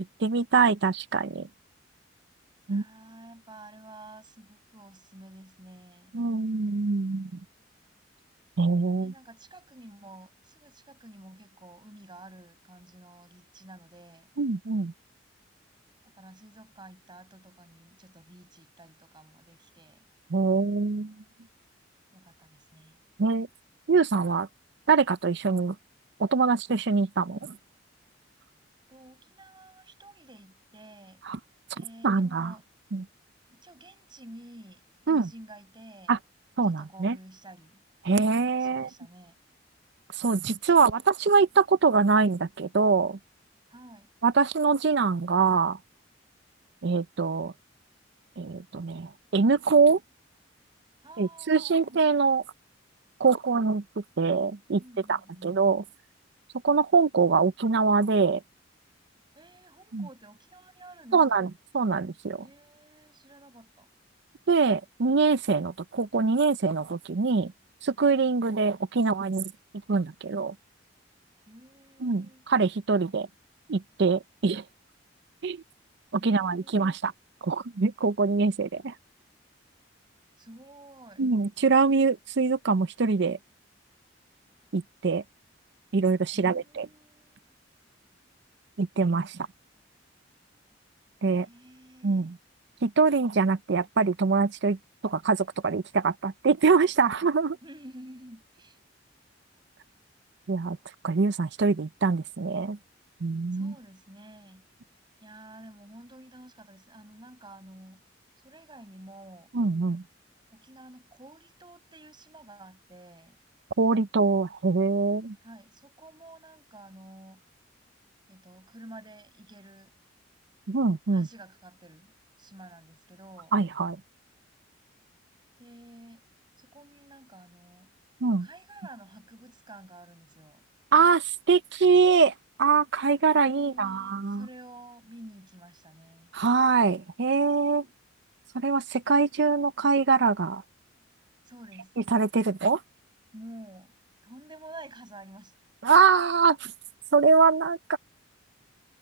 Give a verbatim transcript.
行ってみたい、確かに。うん。ああ、やっぱあれはすごくおすすめですね。うん。えで、ー、なんか近くにも、すぐ近くにも結構海がある感じの立地なので、うんうん。だから水族館行った後とかにちょっとビーチ行ったりとかもできてえー、よかったですね。ね、ゆうさんは誰かと一緒に、お友達と一緒に行ったの？と沖縄は一人で行って、あ、そうで、なんだ。でもうん。一応現地にうん。友人がいて、あ、そうちょっと交なんね。流したりへしまえ、したね。そう、実は私は行ったことがないんだけど、はい。私の次男が、えっと、えっとね、N 校、あえ通信あ、制の高校に行ってて、行っうんてたんだけど、そこの本校が沖縄で、うん。えー、うん。香港って沖縄にあるんですか？そうなん、そうなんですよ。えー、知らなかった。で、にねん生の時、高校にねん生の時に、スクーリングで沖縄に行くんだけど、うーうん、ん。彼一人で行って、い沖縄に来ました。高校ね、高校にねん生で。すごい。うん、美ら海水族館も一人で行って、いろいろ調うーべてん。行ってました。で、うえん。一人じゃなくて、やっぱり友達とい、とか家族とかで行きたかったって言ってました。ー。いやー、そっか、ゆうさん一人で行ったんですね。うん。そうですね。いやー、でも本当に楽しかったです。あの、なんかあの、それ以外にも、うんうん。沖縄の小売島っていう島があって、氷と、へえ。はい、そこもなんかあの、えっと、車で行けるうんうん。橋がかかってる島なんですけど、はいはい。で、そこになんかあの、うん。貝殻の博物館があるんですよ。あー、素敵。あー、貝殻いいで、そなれを見に行きましたね。ー。はい。へえ。それは世界中の貝殻がそうです。展示されてるの？もう、とんでもない数ありました。ああー、それはなんか、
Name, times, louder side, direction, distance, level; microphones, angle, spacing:
voice 1, 0.2-1.5 2.7-2.8 6.1-7.4 8.6-9.1 14.4-14.9 20.3-21.1 23.2-23.5 23.9-24.5 24.9-25.7 26.2-27.6 31.3-31.4 32.0-32.5 32.9-33.1 35.1-35.3 36.1-36.2 36.6-37.2 38.0-38.9 40.2-43.2 44.2-45.8 46.8-47.5 48.4-50.0 51.2-52.4 53.2-53.8 54.2-54.8 55.1-55.8 56.6-58.4 59.9-60.1 61.1-62.4 64.5-67.5 67.8-69.5 69.9-70.5 72.0-73.3 73.7-74.6 75.4-75.6 76.1-77.1 77.4-78.9 81.2-83.4 84.7-85.2 85.9-86.9 88.8-89.4 91.2-91.5 92.0-92.4 92.8-94.8 95.0-97.6 100.5-100.8 101.0-102.8 103.2-103.7 109.5-110.0 113.8-115.4 120.7-121.3 123.5-124.0 128.2-128.5 130.9-134.5 136.3-137.9 138.5-140.6 142.1-142.8 145.8-146.7 147.1-148.0, right 4 dB, 65° right, 0.6 m, -24 dB
voice 2, 2.7-6.1 9.0-14.3 16.0-20.0 22.1-23.0 28.9-31.2 31.7-32.6 33.5-36.2 36.6-37.8 38.6-39.4 43.7-44.1 51.0-52.0 54.8-55.5 59.3-61.4 62.4-63.9 71.4-72.5 76.1-77.0 80.4-81.2 86.3-87.4 91.4-92.3 97.6-98.8 103.5-104.6 105.2-108.0 108.4-109.5 110.5-113.4 115.4-117.4 118.3-119.9 121.1-122.1 122.4-123.6 125.6-126.2 126.6-127.9 128.4-130.6 133.5-136.3 141.4-141.9 143.3-143.9 144.2-145.5, right 1 dB, 25° right, 7.9 m, -50 dB
head